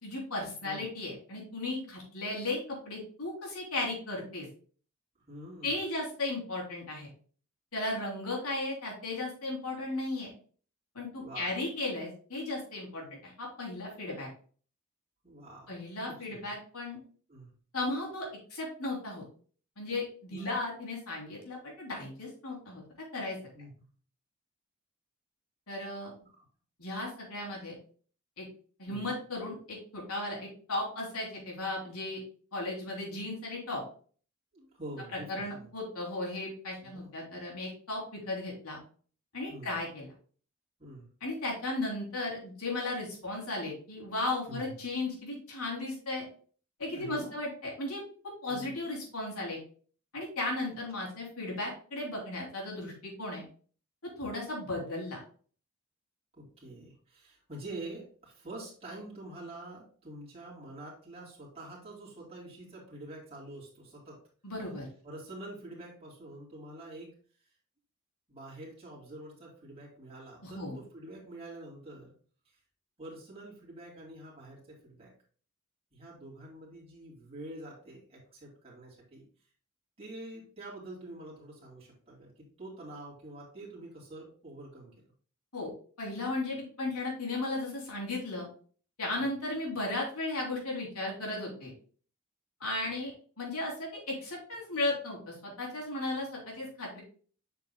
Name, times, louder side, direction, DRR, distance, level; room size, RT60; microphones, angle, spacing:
voice 1, 0.0-4.5 5.6-7.1 7.7-10.3 10.9-14.3 15.7-17.0 17.7-19.2 19.8-22.8 23.1-23.4 25.7-26.1 26.8-27.7 28.4-28.5 28.8-32.2 32.5-33.8 35.3-38.8 39.3-40.1 41.2-46.2 46.8-48.0 48.4-49.6 50.1-53.4 54.0-55.2 64.4-64.8 70.4-70.8 85.5-85.7 86.0-88.5 89.0-91.7 92.6-93.1 93.4-97.0, left 2 dB, 90° left, -2 dB, 3.4 m, -35 dB
voice 2, 5.3-5.7 11.2-11.6 13.0-13.2 15.2-15.8 16.0-16.4 17.3-17.5 20.3-20.5 23.5-23.9 26.2-26.4 28.9-29.2 34.5-35.7 36.8-37.1 39.5-39.8 40.8-41.1 44.5-44.7 46.9-47.3 48.5-48.7 56.3-64.2 65.0-67.2 68.3-72.1 72.5-72.6 73.0-75.1 75.9-79.2 80.0-84.9 89.1-89.3, right 1 dB, 30° right, -5 dB, 2.6 m, -46 dB
8.2 x 6.0 x 2.2 m, 0.42 s
head